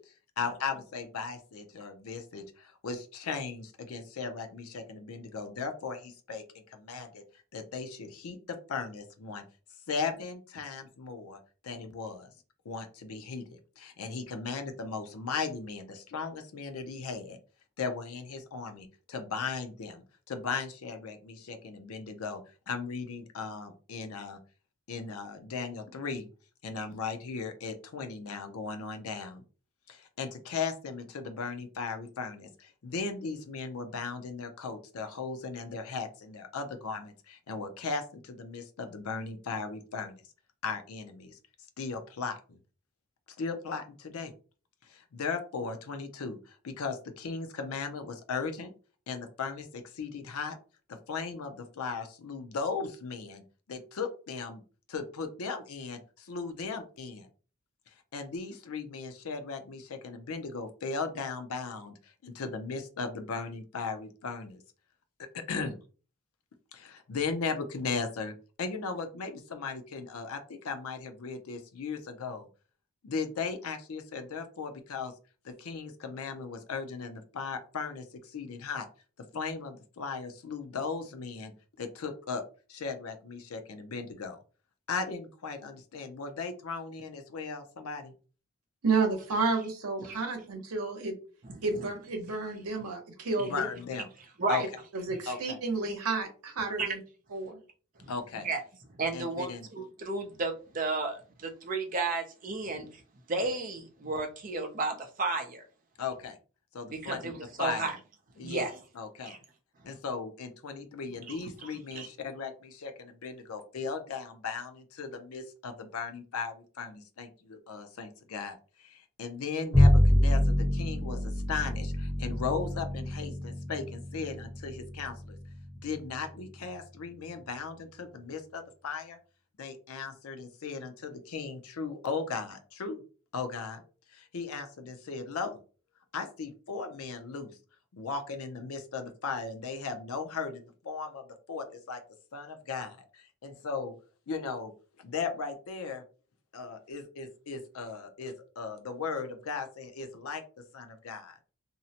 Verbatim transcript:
I, I would say visage or visage, was changed against Shadrach, Meshach, and Abednego. Therefore he spake and commanded that they should heat the furnace one seven times more than it was wont to be heated. And he commanded the most mighty men, the strongest men that he had, that were in his army, to bind them, to bind Shadrach, Meshach, and Abednego. I'm reading um in uh in uh Daniel three, and I'm right here at twenty now, going on down. And to cast them into the burning fiery furnace. Then these men were bound in their coats, their hosen, and their hats, and their other garments, and were cast into the midst of the burning fiery furnace. Our enemies, still plotting, still plotting today. Therefore, twenty-two, because the king's commandment was urgent, and the furnace exceeded hot, the flame of the fire slew those men that took them to put them in, slew them in. And these three men, Shadrach, Meshach, and Abednego, fell down bound into the midst of the burning fiery furnace. Then Nebuchadnezzar, and you know what, maybe somebody can, uh, I think I might have read this years ago. Did they actually said, therefore, because the king's commandment was urgent and the fire furnace exceeding hot, the flame of the fire slew those men that took up Shadrach, Meshach, and Abednego. I didn't quite understand. Were they thrown in as well, somebody? No, the fire was so hot until it it burned it burned them up. It killed burned them. them. Right. Okay. It was exceedingly okay. hot, hotter than before. Okay. Yes. And, and the ones who threw the, the the three guys in, they were killed by the fire. Okay. So the because it was so fire. hot. Yes. Okay. And so in twenty-three, and these three men, Shadrach, Meshach, and Abednego, fell down, bound into the midst of the burning fiery furnace. Thank you, uh, saints of God. And then Nebuchadnezzar the king was astonished, and rose up in haste, and spake and said unto his counselors, Did not we cast three men bound into the midst of the fire? They answered and said unto the king, True, O God, true, O God. He answered and said, Lo, I see four men loose, walking in the midst of the fire, and they have no hurt, in the form of the fourth is like the Son of God. And so, you know, that right there uh, is is is uh, is uh, the word of God saying is like the Son of God.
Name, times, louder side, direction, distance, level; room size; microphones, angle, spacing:
voice 1, 0.4-2.4 2.8-6.4 6.8-7.2 7.5-9.4 9.9-11.4 11.6-12.3 12.7-13.4 13.8-17.4 17.8-20.0 20.3-22.4 22.7-24.4 24.9-26.3 26.6-29.4 30.2-32.5 32.8-38.0 38.3-40.1 40.6-41.3 41.8-42.4 43.4-44.3 45.1-46.4 46.6-48.7 49.1-50.5 51.1-53.4 53.7-54.6 54.9-56.0 56.3-57.2 58.1-61.9 62.2-64.6 65.3-65.8 66.7-72.4 73.0-75.1 75.5-78.0 78.3-78.9 79.3-81.5 81.8-82.4 82.7-84.4 84.9-88.1 93.4-94.1 94.5-94.6 95.3-95.6 98.1-98.5 99.1-99.7 106.0-106.3 106.7-107.2 107.6-107.9 108.4-109.3 109.8-118.6 119.2-121.2 121.5-121.9 122.2-125.4 125.8-129.2 129.6-133.0 133.3-133.8 134.3-135.6 136.1-137.5 137.9-141.2 141.5-142.0 142.3-143.0 143.4-143.9 144.3-144.7 145.0-146.0 146.5-150.4 150.7-151.3, left 5 dB, 80° left, 0.5 m, -37 dB
voice 2, 88.8-91.2 91.6-93.6 94.9-97.0 97.3-97.6, right 4 dB, 85° right, 0.7 m, -31 dB
voice 3, 91.5-91.9 94.4-94.6 96.8-97.0 98.0-98.1 98.4-98.6 99.0-103.0 103.3-105.6 106.9-107.9 108.4-108.8 109.2-109.4 111.3-111.4 111.9-112.1, right 3 dB, 35° right, 0.5 m, -33 dB
Bowed string instrument, 119.7-126.2, left 1 dB, 10° right, 0.8 m, -27 dB
2.6 x 2.0 x 2.7 m
head